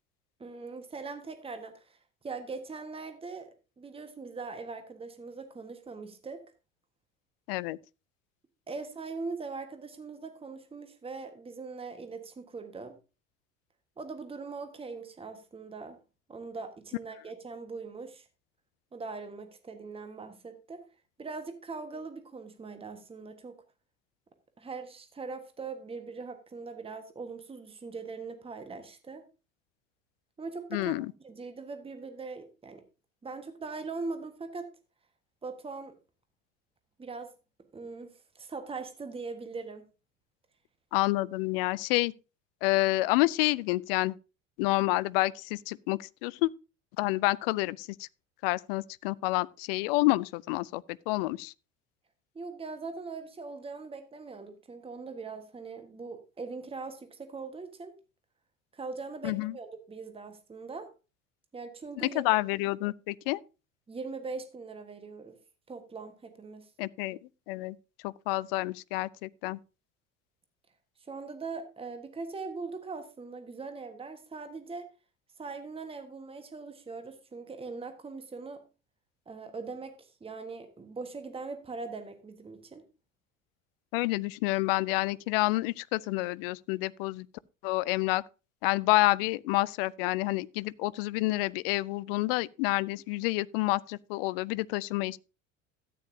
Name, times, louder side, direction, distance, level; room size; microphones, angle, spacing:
voice 1, 0.4-2.0 2.2-3.5 3.8-6.4 8.7-13.0 14.0-16.0 16.3-18.3 18.9-20.8 21.2-23.5 24.6-29.2 30.4-31.0 31.2-32.8 33.2-34.7 35.4-35.9 37.0-37.3 37.7-39.8 52.3-57.9 58.7-60.9 61.5-62.2 63.9-65.4 65.7-66.6 71.1-74.9 75.4-78.6 79.3-82.8, right 4 dB, 15° right, 1.4 m, -41 dB
voice 2, 30.7-31.1 40.9-42.1 42.6-44.2 44.6-46.5 47.0-48.1 48.4-51.5 59.2-59.6 62.0-63.4 66.8-67.2 67.5-67.8 68.0-69.6 83.9-87.3 87.6-88.2 88.6-95.2, left 20 dB, 50° left, 0.5 m, -28 dB
13.5 x 9.4 x 2.8 m
figure-of-eight pair, 70°, 39 cm